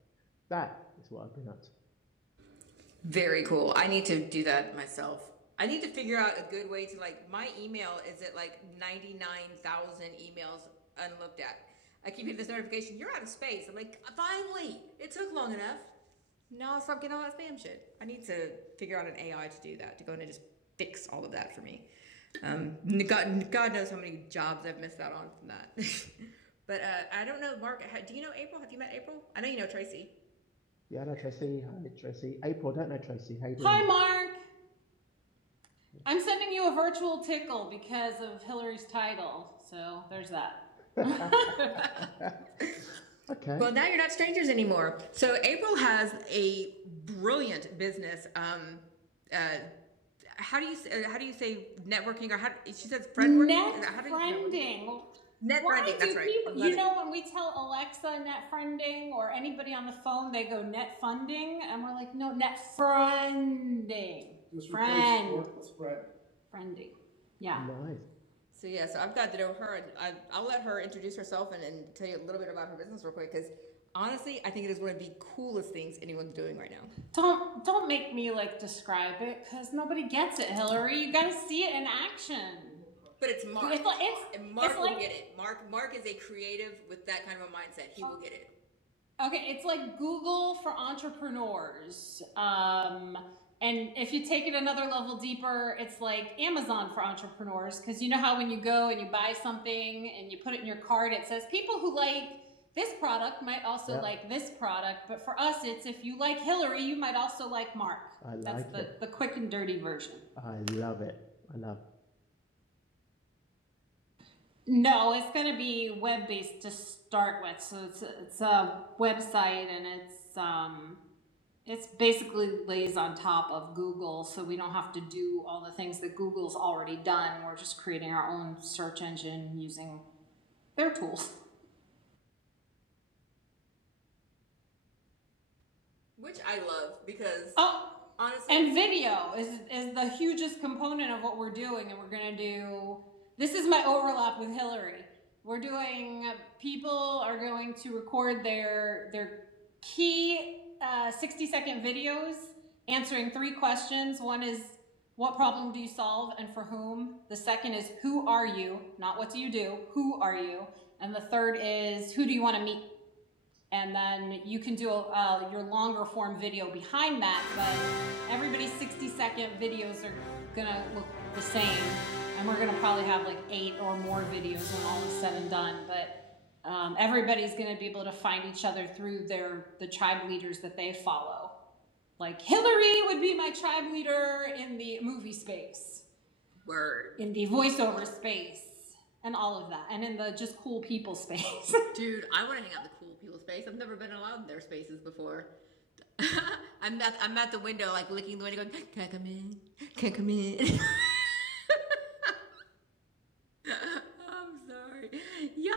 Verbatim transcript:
That is what I've been up to. Very cool. I need to do that myself. I need to figure out a good way to, like, my email is at like ninety-nine thousand emails unlooked at. I keep getting this notification, you're out of space. I'm like, finally, it took long enough. Now I'll stop getting all that spam shit. I need to figure out an A I to do that, to go in and just fix all of that for me. Um, God, God knows how many jobs I've missed out on from that. But uh, I don't know, Mark, do you know April? Have you met April? I know you know Tracy. Yeah, I know Tracy. Hi, Tracy. April, I don't know Tracy. How you doing? Hi, Mark. I'm sending you a virtual tickle because of Hillary's title. So there's that. Okay. Well, now you're not strangers anymore. So April has a brilliant business. Um, uh, how do you uh, how do you say networking, or how she says friend working? Net how do you friending. Net Why friending. That's right. People, you know, when we tell Alexa net friending or anybody on the phone, they go net funding, and we're like, no, net friending. Just friend. Friend. Friending. Yeah. Nice. So yeah, so I've got to know her. I, I'll let her introduce herself and, and tell you a little bit about her business real quick, because honestly, I think it is one of the coolest things anyone's doing right now. Don't don't make me like describe it, because nobody gets it, Hillary. You got to see it in action. But it's Mark, it's, it's, and Mark it's will like, get it. Mark Mark is a creative with that kind of a mindset. He will get it. Okay, it's like Google for entrepreneurs. Um, And if you take it another level deeper, it's like Amazon for entrepreneurs. Because you know how when you go and you buy something and you put it in your cart, it says people who like this product might also yeah. like this product. But for us, it's if you like Hillary, you might also like Mark. I like That's the, it. the quick and dirty version. I love it. I love it. No, it's going to be web-based to start with. So it's a, it's a website, and it's... um. It's basically lays on top of Google, so we don't have to do all the things that Google's already done. We're just creating our own search engine using their tools. Which I love, because oh, honestly... And video is, is the hugest component of what we're doing, and we're going to do... This is my overlap with Hillary. We're doing... People are going to record their their key... Uh, sixty second videos answering three questions. One is, what problem do you solve and for whom? The second is, who are you? Not what do you do, who are you? And the third is, who do you want to meet? And then you can do uh, your longer form video behind that, but everybody's sixty second videos are gonna look the same. And we're gonna probably have like eight or more videos when all is said and done. But Um, everybody's going to be able to find each other through their the tribe leaders that they follow. Like Hillary would be my tribe leader in the movie space. Word. In the voiceover space. And all of that. And in the just cool people space. Dude, I want to hang out in the cool people space. I've never been allowed in their spaces before. I'm at I'm at the window, like licking the window going, can I come in? Can I come in? I'm sorry. Yeah,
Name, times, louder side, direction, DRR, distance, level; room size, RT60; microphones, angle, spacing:
voice 1, 1.1-1.6 30.9-33.8 35.9-36.0 41.0-41.3 42.2-43.7 67.5-68.0 103.9-104.1 108.2-108.9 110.4-111.1 111.5-111.8, left 1 dB, 20° left, 10 dB, 0.6 m, -38 dB
voice 2, 3.0-5.2 5.6-10.6 11.0-11.6 12.0-15.8 16.5-20.4 20.8-26.4 26.7-30.1 41.6-42.1 42.6-43.0 43.6-48.8 49.3-49.7 50.2-54.6 55.4-56.8 68.6-73.5 73.9-77.0 83.2-83.8 84.3-88.4 136.2-137.5 138.2-138.6 186.7-187.1 192.0-195.5 196.2-202.6 203.6-205.7, right 5 dB, 70° right, 13 dB, 0.6 m, -34 dB
voice 3, 33.6-34.3 36.1-39.4 39.7-40.5 41.0-41.5 53.2-53.7 54.1-55.0 55.6-66.0 66.5-66.9 67.4-67.6 77.1-77.4 77.7-82.9 83.6-84.3 84.6-85.0 88.0-88.1 89.2-93.2 93.6-102.3 102.8-108.0 108.5-110.2 114.7-120.0 120.3-121.0 121.7-130.0 130.8-131.3 137.6-137.8 138.5-143.0 143.4-145.0 145.4-149.3 149.8-150.5 150.8-152.4 152.9-154.6 155.2-160.7 161.0-162.8 163.7-167.8 168.3-170.2 170.5-171.1 171.3-172.0 172.3-176.1 176.6-181.5 182.2-185.7 187.2-188.5 189.2-192.3, right 2 dB, 30° right, 8 dB, 1.0 m, -32 dB
sound 1, 167.3-176.2, left 1 dB, 80° left, 1.4 m, -38 dB
17.0 x 10.0 x 3.4 m, 0.93 s
head